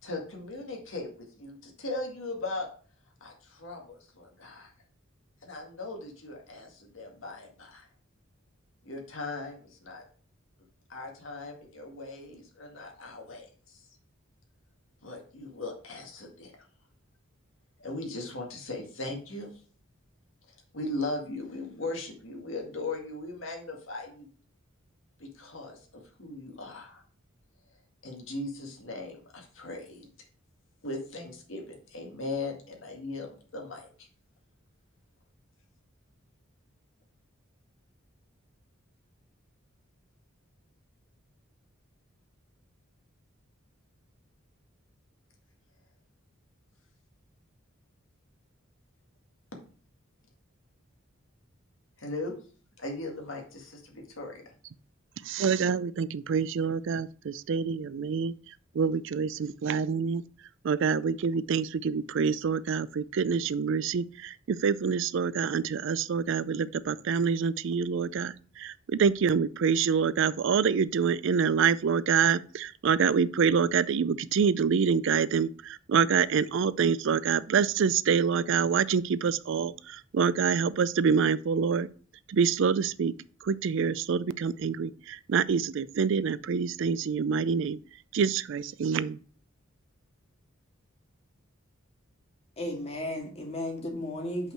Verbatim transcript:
to communicate with you, to tell you about our troubles, Lord God. And I know that you're answered them by and by. Your time is not our time, and your ways are not our ways. But you will answer them. And we just want to say thank you. We love you, we worship you, we adore you, we magnify you because of who you are. In Jesus' name I've prayed with thanksgiving. Amen. And I yield the mic. Hello, I yield the mic to Sister Victoria. Lord God, we thank and praise you, Lord God, for this day that you have made. We'll rejoice and be glad in it. Lord God, we give you thanks, we give you praise, Lord God, for your goodness, your mercy, your faithfulness, Lord God, unto us, Lord God. We lift up our families unto you, Lord God. We thank you and we praise you, Lord God, for all that you're doing in their life, Lord God. Lord God, we pray, Lord God, that you will continue to lead and guide them, Lord God, in all things, Lord God. Bless this day, Lord God. Watch and keep us all. Lord God, help us to be mindful, Lord, to be slow to speak, quick to hear, slow to become angry, not easily offended. And I pray these things in your mighty name, Jesus Christ. Amen. Amen. Amen. Good morning.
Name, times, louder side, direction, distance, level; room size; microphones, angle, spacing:
voice 1, 0.0-2.7 3.2-4.7 5.4-7.9 8.8-10.0 10.9-13.8 15.0-16.5 17.8-19.5 20.7-24.3 25.2-27.0 28.0-30.1 30.8-34.1 52.0-52.3 52.8-54.4, left 2 dB, 65° left, 2.0 m, -38 dB
voice 2, 55.2-60.2 60.6-81.9 82.3-83.1 83.4-87.8 88.1-89.2, right 6 dB, 60° right, 0.4 m, -26 dB
voice 3, 92.6-94.5, left 1 dB, 30° left, 2.0 m, -34 dB
5.5 x 4.6 x 6.0 m
head